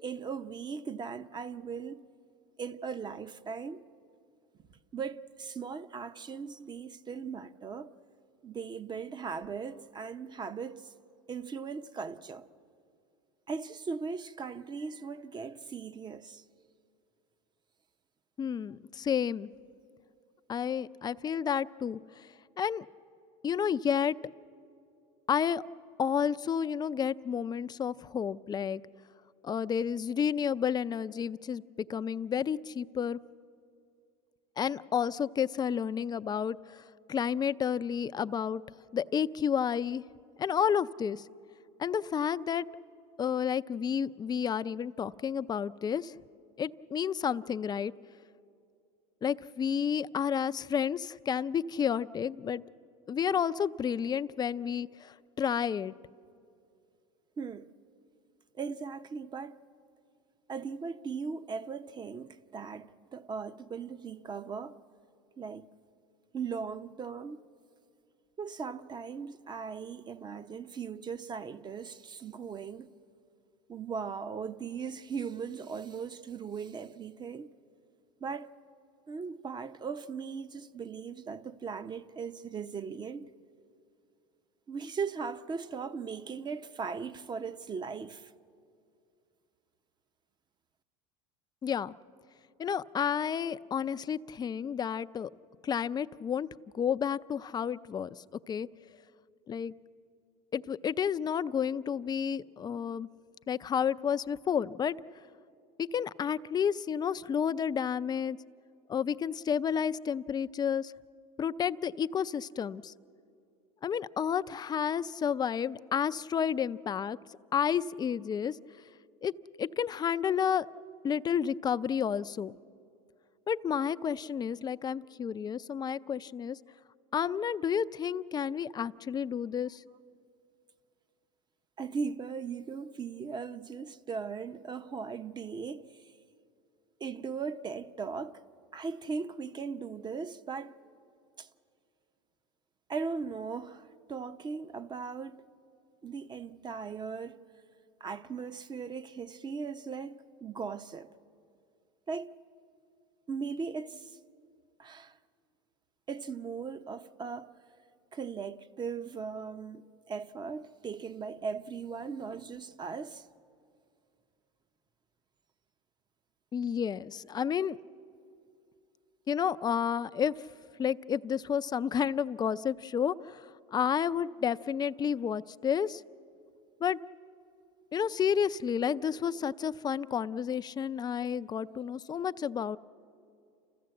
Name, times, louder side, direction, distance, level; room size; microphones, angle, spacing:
voice 1, 0.0-2.0 2.6-3.8 4.7-7.9 8.4-10.9 11.3-12.4 13.5-16.4 57.4-57.7 58.5-59.6 60.5-64.8 65.4-65.7 66.3-67.4 68.4-72.9 73.7-77.5 78.2-78.5 79.1-83.3 84.7-88.3 131.8-136.1 137.0-138.4 138.7-140.8 141.4-141.5 142.9-145.5 146.0-147.4 148.0-151.1 152.1-152.3 153.3-154.2 154.8-155.2 156.1-157.5 158.1-163.3, right 5 dB, 25° right, 0.8 m, -38 dB
voice 2, 18.4-19.5 20.5-22.0 22.6-22.9 23.4-24.1 25.3-25.6 26.0-28.8 29.4-33.2 34.6-36.8 37.1-38.6 38.9-40.0 40.4-41.2 41.8-42.7 43.2-46.1 46.6-47.9 49.2-52.6 53.1-55.9 91.6-91.9 92.6-95.3 95.6-96.5 96.7-98.2 98.5-98.7 99.5-99.7 100.5-103.1 103.5-105.0 105.8-108.4 108.9-110.9 111.4-112.9 113.8-117.2 117.5-118.6 119.2-119.3 119.6-120.7 121.0-122.6 123.5-126.6 127.1-129.8 166.5-167.8 169.3-170.3 170.8-173.5 173.7-176.0 176.8-177.0 177.9-182.8, left 8 dB, 25° left, 0.5 m, -31 dB
29.5 x 14.5 x 7.7 m
supercardioid pair, 105°, 17 cm